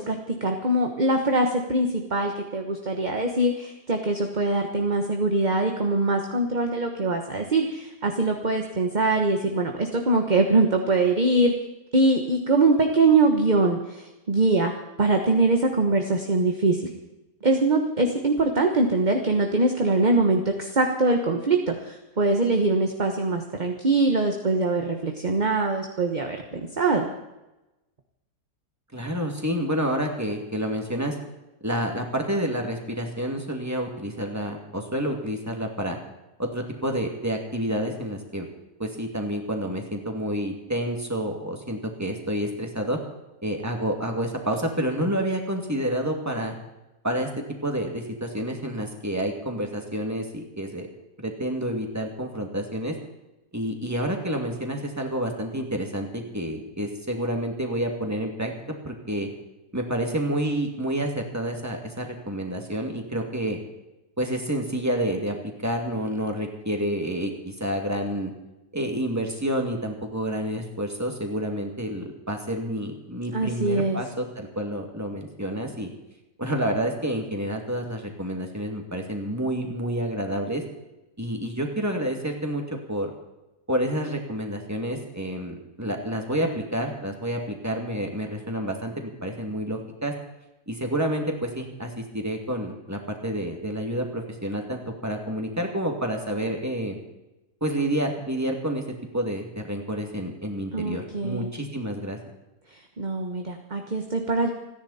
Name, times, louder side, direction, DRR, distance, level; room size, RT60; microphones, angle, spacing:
voice 1, 0.0-11.5 11.9-14.7 15.0-16.9 17.4-27.1 73.3-74.0 100.7-101.5 103.0-104.5, right 2 dB, 30° right, 4 dB, 1.3 m, -23 dB
voice 2, 28.9-31.2 31.6-36.0 36.4-38.5 38.8-43.0 43.4-46.5 47.0-50.9 51.2-52.9 53.5-58.5 58.8-59.3 59.7-63.6 64.2-65.4 65.6-68.3 68.7-75.9 76.4-80.6 81.2-83.1 83.7-90.1 90.7-97.0 97.6-98.8 99.1-102.2, right 1 dB, 10° right, 2 dB, 2.5 m, -29 dB
29.5 x 10.5 x 4.3 m, 1.0 s
omnidirectional pair, 1.6 m